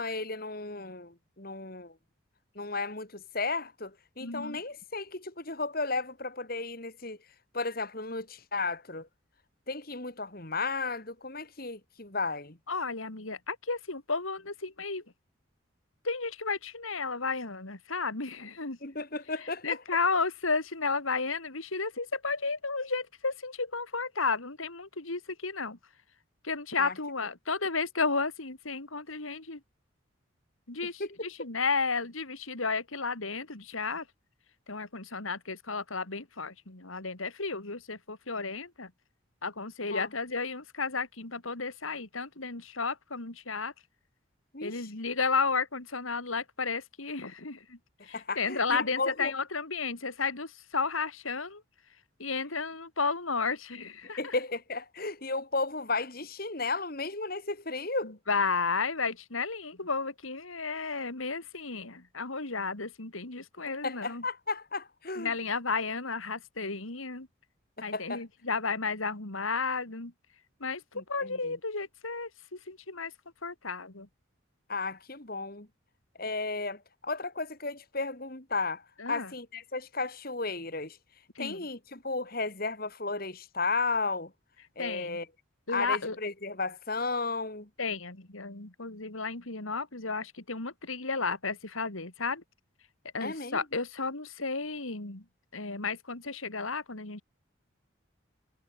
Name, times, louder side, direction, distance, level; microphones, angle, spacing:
voice 1, 0.0-1.9 2.5-7.2 7.5-9.1 9.7-12.6 18.8-19.8 26.8-26.9 31.0-31.1 39.9-40.1 44.5-44.9 48.1-49.3 54.0-58.1 63.7-65.3 67.9-68.2 70.9-71.6 74.7-75.7 76.2-81.0 81.4-84.3 84.8-85.3 85.7-87.7 93.2-93.6, left 3 dB, 45° left, 2.9 m, -34 dB
voice 2, 4.2-4.6 12.7-15.0 16.0-18.8 19.6-25.8 26.4-29.6 30.7-34.0 34.7-38.9 39.4-43.7 44.6-47.8 48.0-51.6 52.2-54.3 58.0-64.2 65.2-67.3 67.8-70.1 70.6-73.1 73.4-74.1 79.0-79.3 81.3-81.6 84.8-85.2 85.7-86.2 87.8-92.4 93.1-95.2 95.5-97.2, left 4 dB, 85° left, 3.0 m, -33 dB
head